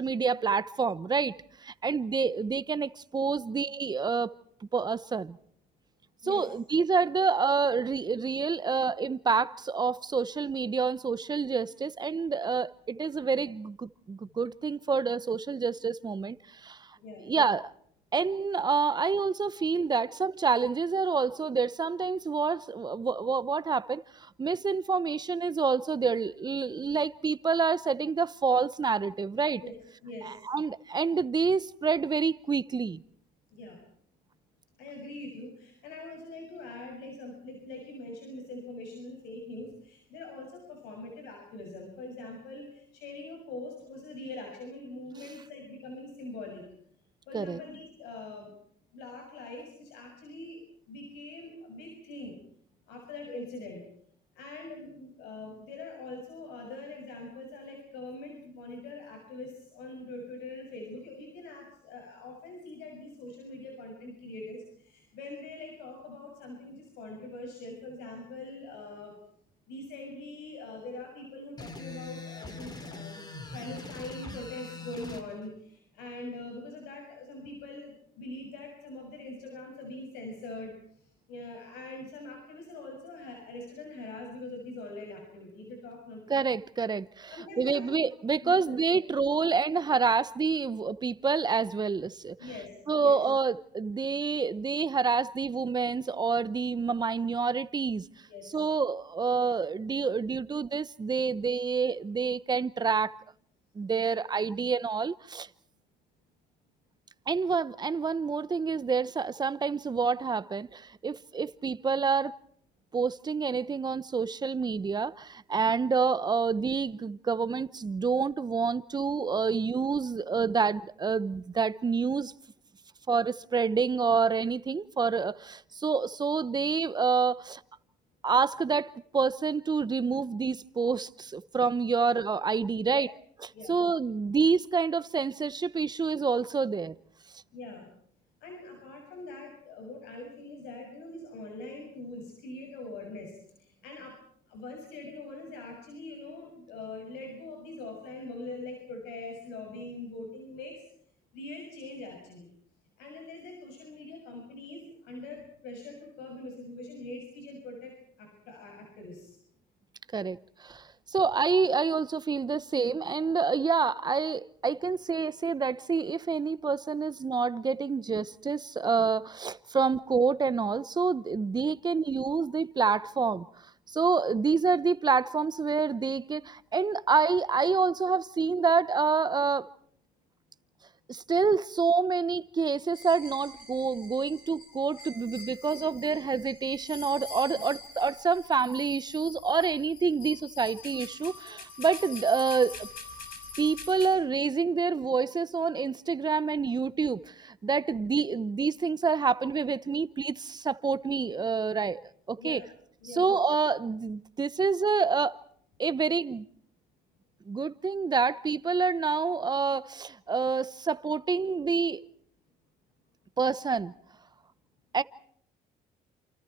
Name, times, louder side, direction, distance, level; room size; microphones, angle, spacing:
voice 1, 0.0-4.3 4.6-5.4 6.2-17.0 17.2-17.7 18.1-29.6 30.2-33.0 47.3-47.6 86.3-92.4 92.9-98.1 98.5-103.1 103.7-105.5 107.3-112.3 112.9-122.3 123.1-127.6 128.2-133.1 133.7-136.9 160.1-173.5 173.9-179.7 181.1-192.9 193.6-202.0 202.3-202.6 203.1-205.4 205.8-206.5 207.5-212.0 213.4-213.9 214.9-215.0, right 5 dB, 25° right, 0.9 m, -28 dB
voice 2, 16.9-17.3 29.6-29.7 30.0-30.4 33.5-33.8 34.8-46.6 47.3-48.5 48.9-50.6 50.9-52.4 52.9-53.8 54.3-69.2 69.7-80.7 81.0-86.2 87.3-87.9 88.4-88.8 92.4-93.2 98.3-98.6 132.9-133.1 133.5-133.8 137.5-137.9 138.4-144.2 144.5-150.9 151.3-152.5 153.0-159.4 187.5-187.6 202.4-202.7 203.0-203.3, left 2 dB, 90° left, 6.9 m, -43 dB
sound 1, 71.6-75.2, left 2 dB, 25° left, 4.0 m, -42 dB
sound 2, 182.9-194.1, left 4 dB, 55° left, 7.0 m, -45 dB
28.5 x 28.5 x 4.6 m
cardioid pair, 110°, 17 cm